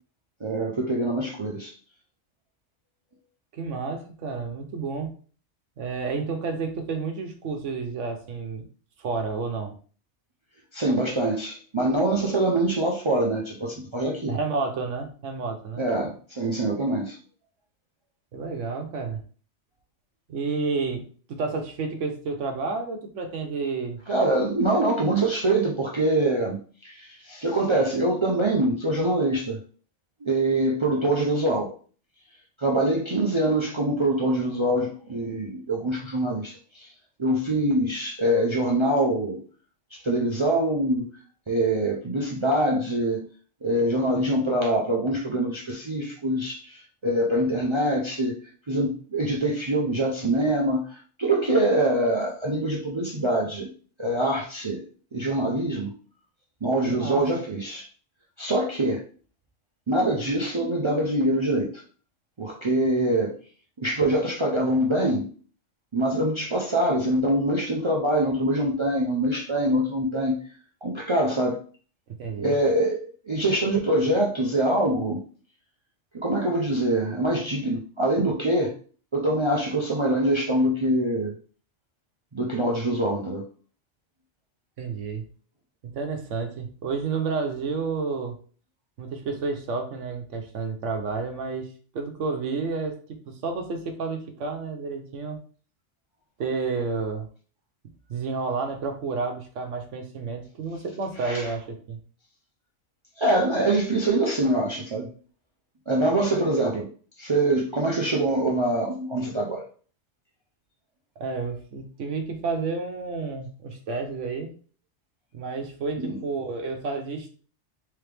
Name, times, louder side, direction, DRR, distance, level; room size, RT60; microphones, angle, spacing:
voice 1, 0.4-1.7 10.7-14.4 15.8-17.2 24.1-29.6 30.2-31.7 32.6-36.9 37.2-39.4 39.9-41.1 41.5-43.2 43.6-48.3 48.7-53.7 54.0-54.8 55.1-55.9 56.6-57.9 58.4-59.1 59.9-61.8 62.4-63.3 63.8-65.3 65.9-70.4 70.8-71.6 72.4-75.2 76.1-78.7 79.1-81.3 82.3-83.5 101.2-101.5 103.2-105.1 105.9-106.9 107.2-109.7 116.0-116.2, right 1 dB, 40° right, -1 dB, 0.4 m, -24 dB
voice 2, 3.5-5.1 5.8-8.6 9.0-9.7 14.3-15.8 18.3-19.2 20.3-21.0 21.3-24.0 56.9-57.2 72.1-72.5 84.8-85.2 85.8-88.4 89.0-95.4 96.4-97.3 98.1-102.0 111.2-114.5 115.3-117.3, right 4 dB, 80° right, 5 dB, 1.1 m, -30 dB
3.5 x 3.3 x 3.3 m, 0.41 s
omnidirectional pair, 1.2 m